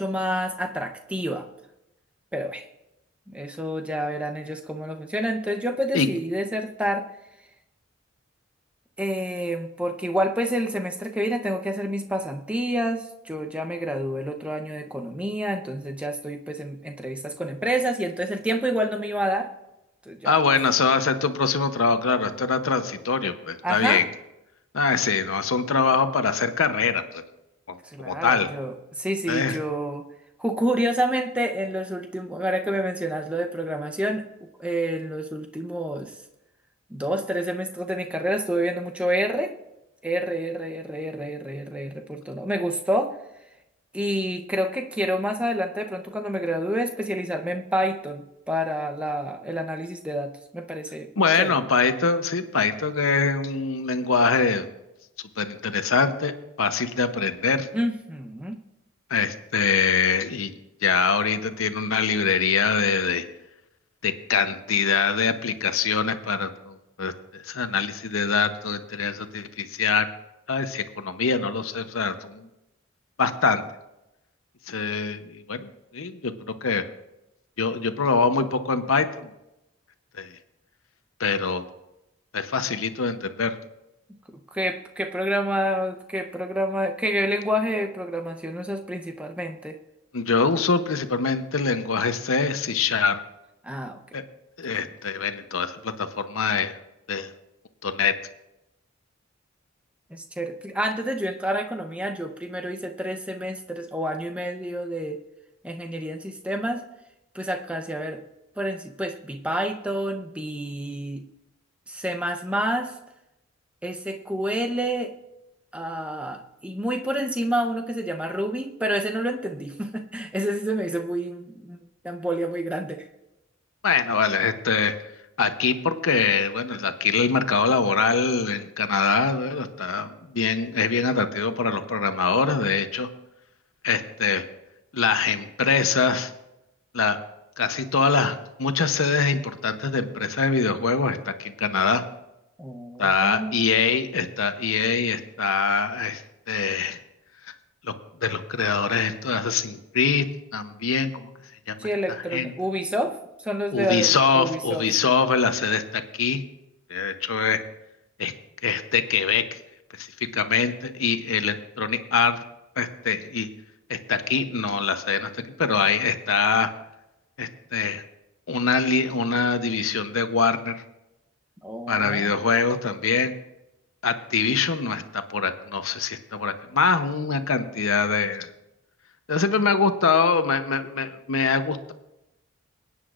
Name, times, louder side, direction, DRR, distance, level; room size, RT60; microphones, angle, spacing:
voice 1, 0.0-1.5 2.3-2.6 3.3-7.0 9.0-19.5 20.1-20.3 23.6-24.0 27.9-30.0 30.4-34.2 34.6-36.1 36.9-39.5 40.0-43.1 43.9-51.1 51.4-51.5 57.7-58.6 84.5-89.7 93.6-94.0 100.1-105.2 105.6-106.8 107.3-108.2 108.6-111.2 111.9-112.9 113.8-115.1 115.7-121.8 122.0-123.0 142.6-143.5 151.8-153.2 153.4-154.8 171.6-172.3, equal, 5° right, 5 dB, 0.8 m, -28 dB
voice 2, 20.2-24.0 24.7-27.0 27.7-27.8 28.0-28.5 29.3-29.6 51.2-54.7 55.4-57.7 59.1-60.5 60.8-63.3 64.0-70.1 70.5-72.5 73.2-73.6 74.7-76.3 76.6-76.9 77.6-79.3 80.2-80.3 81.2-81.6 82.3-83.6 90.1-93.2 94.1-94.2 94.6-96.7 97.1-97.3 97.8-98.1 123.8-124.9 125.4-133.1 133.8-134.4 134.9-136.3 136.9-137.2 137.6-142.0 143.0-146.2 146.5-147.0 147.8-147.9 148.2-150.3 150.5-151.3 151.7-152.5 153.7-156.4 156.9-157.6 158.2-158.3 158.6-159.4 160.0-162.4 162.8-163.5 163.9-166.7 167.4-168.0 168.5-170.8 171.9-173.4 174.0-178.5 179.3-181.9, left 5 dB, 85° left, 9 dB, 0.8 m, -23 dB
22.5 x 9.7 x 2.5 m, 0.90 s
head